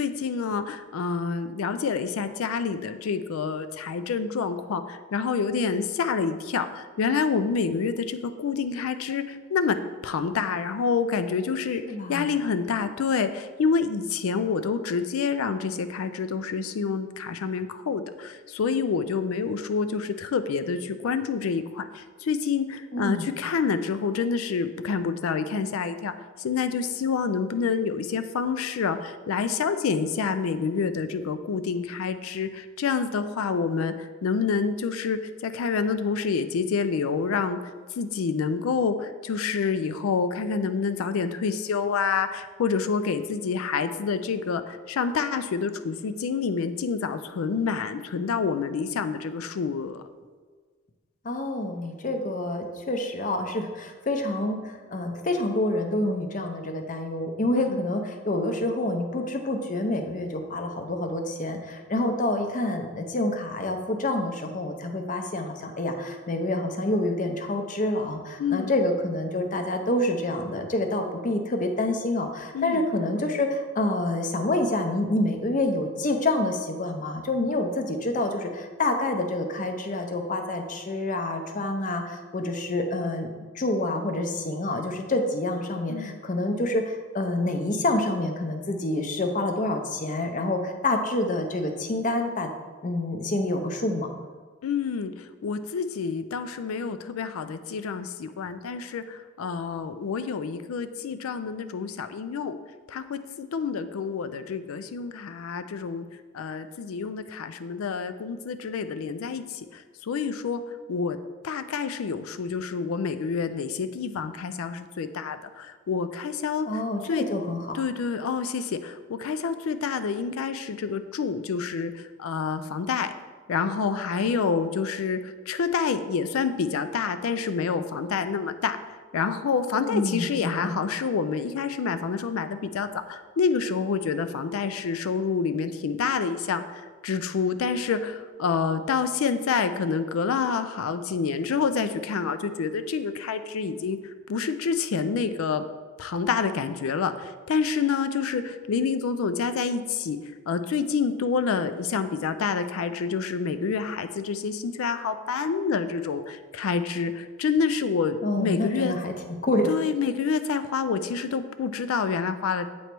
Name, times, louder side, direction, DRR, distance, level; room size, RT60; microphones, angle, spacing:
voice 1, 0.0-11.8 12.1-37.6 38.0-50.0 57.5-57.8 62.0-62.1 68.4-68.7 72.5-72.8 85.9-86.2 94.6-102.6 102.9-106.1 106.3-110.6 110.9-111.2 111.4-116.7 117.0-117.3 117.7-123.1 123.5-128.8 129.1-145.6 146.0-150.2 150.5-158.9 159.7-162.7, left 5 dB, 85° left, 10 dB, 0.4 m, -28 dB
voice 2, 11.7-12.3 22.9-23.3 51.2-83.3 83.5-92.5 92.8-94.1 116.6-117.8 129.9-130.7 158.2-159.7, left 1 dB, 40° left, 5 dB, 0.5 m, -27 dB
7.9 x 3.1 x 4.5 m, 1.5 s
head